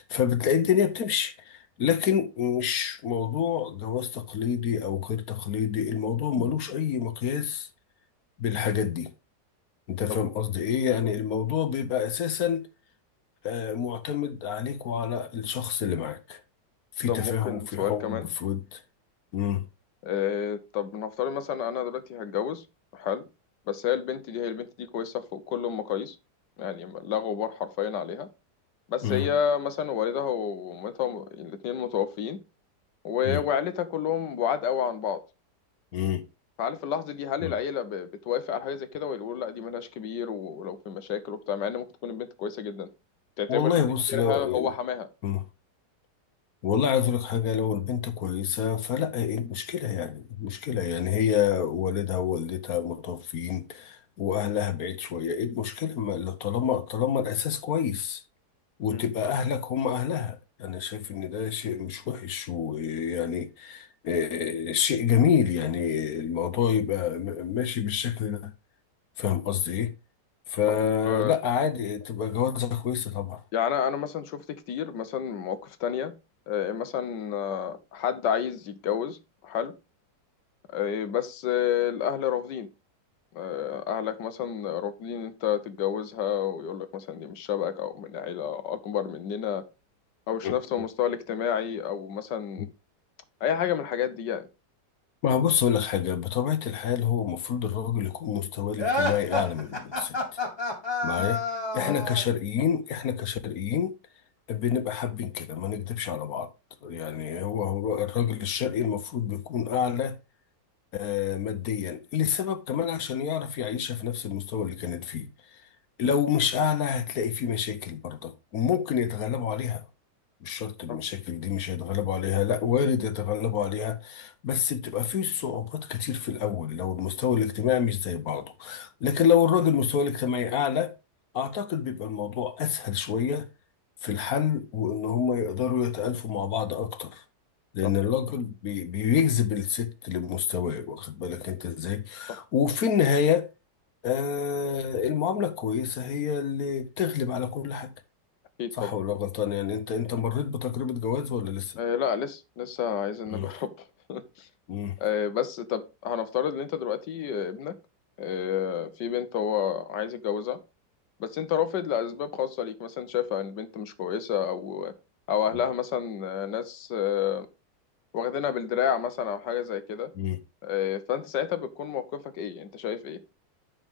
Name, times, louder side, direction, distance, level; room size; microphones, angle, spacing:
voice 1, 0.0-7.7 8.4-9.1 9.9-12.7 13.4-16.4 17.0-18.8 19.3-19.6 29.0-29.3 33.3-33.4 35.9-36.2 37.4-37.6 43.5-44.7 45.2-45.4 46.6-58.2 58.8-68.5 69.2-69.9 70.5-73.4 90.4-90.6 92.6-92.7 95.2-100.2 101.0-101.4 101.7-103.9 104.5-106.5 106.8-110.2 110.9-115.3 116.0-119.8 120.4-130.9 131.3-133.5 134.0-137.2 137.7-143.5 144.0-147.9 148.7-151.8 153.3-153.5 154.7-155.0 165.5-165.6 170.1-170.4, left 8 dB, 60° left, 1.2 m, -27 dB
voice 2, 17.1-18.3 20.0-22.6 22.9-23.2 23.7-26.2 26.6-28.3 28.9-32.4 33.0-35.2 36.6-42.9 43.4-43.7 44.1-45.1 58.9-59.0 70.7-70.8 71.0-71.3 73.5-76.1 76.5-79.2 79.4-79.7 80.7-82.7 83.3-89.6 90.3-92.7 93.4-94.5 101.2-101.3 101.8-102.0 107.1-107.2 120.9-121.0 137.8-137.9 142.3-142.4 148.6-148.9 151.8-153.7 154.1-154.5 155.0-157.7 158.2-160.6 161.2-164.9 165.3-167.5 168.1-170.1 170.6-173.2, left 9 dB, 80° left, 1.5 m, -30 dB
sound 1, 98.8-102.3, left 2 dB, 15° left, 1.5 m, -29 dB
8.9 x 6.3 x 3.6 m
omnidirectional pair, 1.9 m